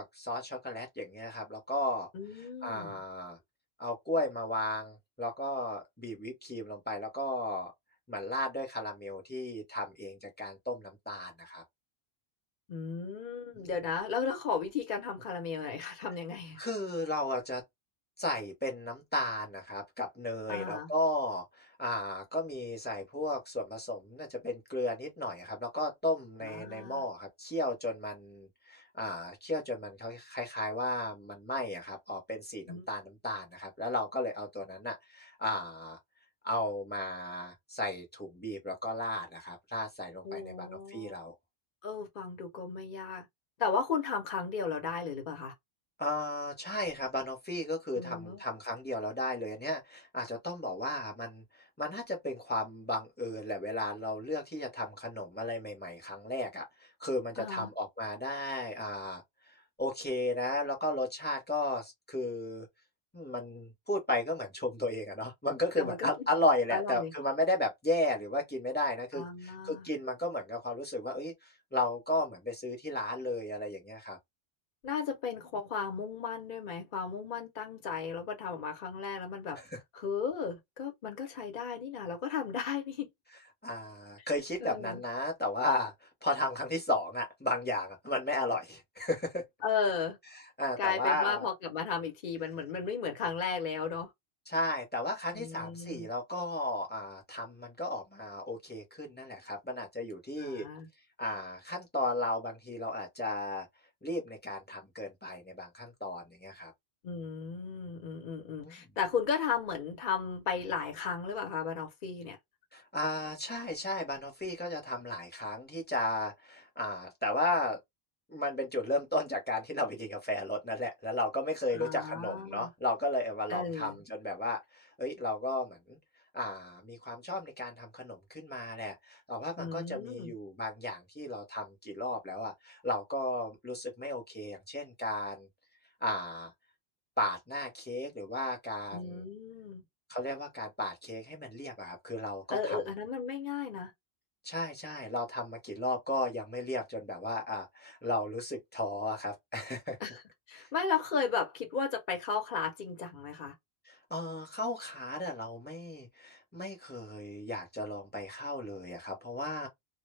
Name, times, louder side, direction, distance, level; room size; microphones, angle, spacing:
voice 1, 0.0-2.1 2.6-3.4 3.8-7.7 8.1-11.6 13.5-13.7 16.6-17.6 18.2-36.0 36.4-41.3 46.0-51.4 51.8-59.2 59.8-62.7 63.1-71.3 71.7-74.2 79.5-79.8 83.6-89.4 90.6-91.5 94.5-100.7 101.2-103.7 104.0-106.7 108.6-108.9 112.7-117.8 118.3-126.0 126.3-135.5 136.0-136.5 137.2-139.2 140.1-142.8 144.4-150.0 150.6-150.7 153.9-159.7, left 1 dB, 10° left, 0.7 m, -34 dB
voice 2, 2.1-3.0 12.7-16.6 20.5-20.9 26.4-27.0 32.7-32.9 40.2-41.1 41.8-43.3 43.6-45.5 48.0-48.4 57.4-57.7 65.8-66.1 66.7-67.1 69.1-69.9 74.8-79.6 79.9-83.1 84.2-84.3 84.6-85.0 89.6-90.2 90.8-94.1 95.3-96.1 100.4-100.9 107.0-112.4 121.7-122.7 123.5-124.0 129.6-130.3 138.9-139.8 142.5-143.9 150.0-150.2 150.5-153.5, left 6 dB, 55° left, 0.8 m, -35 dB
2.1 x 2.1 x 3.0 m
omnidirectional pair, 1.1 m